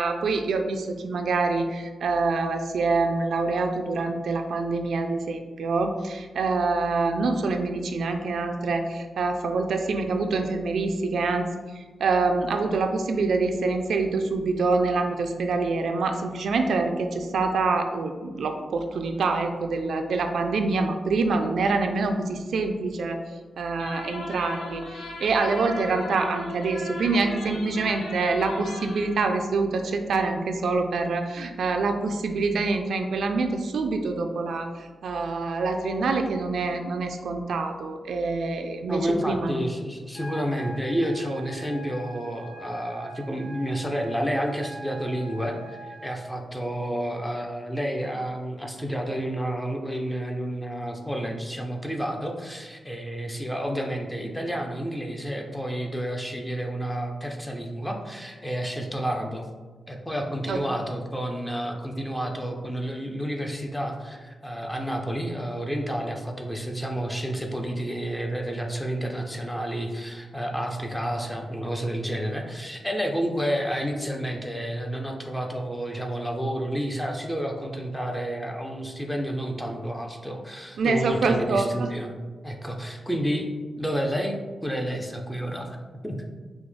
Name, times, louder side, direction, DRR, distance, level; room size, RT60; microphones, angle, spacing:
voice 1, 0.0-11.5 11.7-23.2 23.6-39.6 60.5-60.6 80.8-81.9, right 3 dB, 70° right, 5 dB, 0.3 m, -26 dB
sound 1, 23.8-29.2, left 1 dB, 90° left, 0.5 m, -37 dB
voice 2, 38.9-59.5 59.9-82.2 82.4-83.5 83.8-85.8 86.0-86.2, equal, 5° left, 2 dB, 0.4 m, -30 dB
sound 2, 40.1-46.1, right 2 dB, 40° left, 1.5 m, -43 dB
6.0 x 2.0 x 3.3 m, 1.4 s
wide cardioid pair, 160°, 0 cm